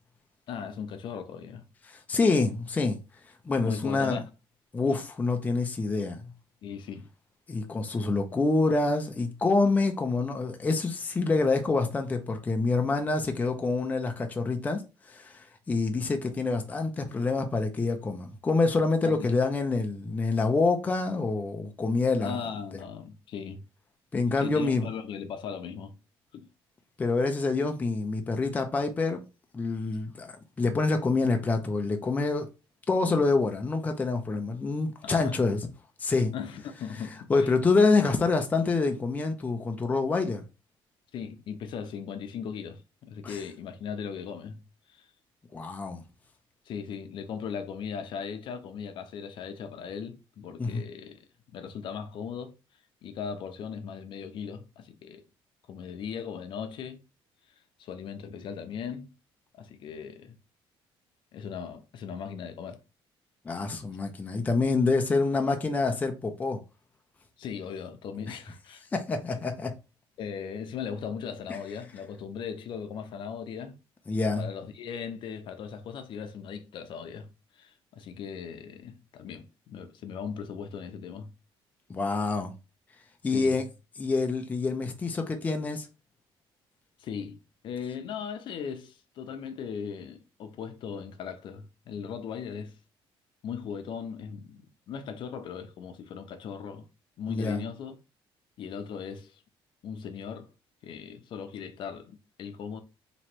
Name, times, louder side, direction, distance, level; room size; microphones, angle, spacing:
voice 1, 0.5-1.6 3.6-4.2 6.6-7.1 19.0-19.4 22.2-23.6 24.4-25.9 26.3-26.5 35.0-35.5 36.3-37.5 41.1-44.6 44.9-45.1 46.7-51.3 51.5-52.5 53.0-55.2 55.7-57.0 57.8-59.1 59.6-60.4 61.3-62.8 67.4-68.8 69.3-69.4 70.2-73.8 74.4-77.3 77.6-81.3 83.2-83.6 87.0-87.4 87.6-92.8 93.4-96.9 97.2-98.0 98.6-99.4 99.8-100.5 100.8-102.8, left 7 dB, 55° left, 0.7 m, -38 dB
voice 2, 1.9-3.0 3.4-4.2 4.7-6.3 7.5-22.4 24.1-24.9 27.0-29.2 29.5-32.5 32.9-35.7 36.0-36.3 37.3-40.4 43.2-43.4 45.5-46.0 50.6-50.8 63.4-66.6 68.9-69.7 74.1-74.5 81.9-82.5 83.2-83.6 84.0-85.9 97.3-97.6, left 3 dB, 15° left, 0.5 m, -26 dB
3.0 x 3.0 x 4.4 m
cardioid pair, 150°, 10 cm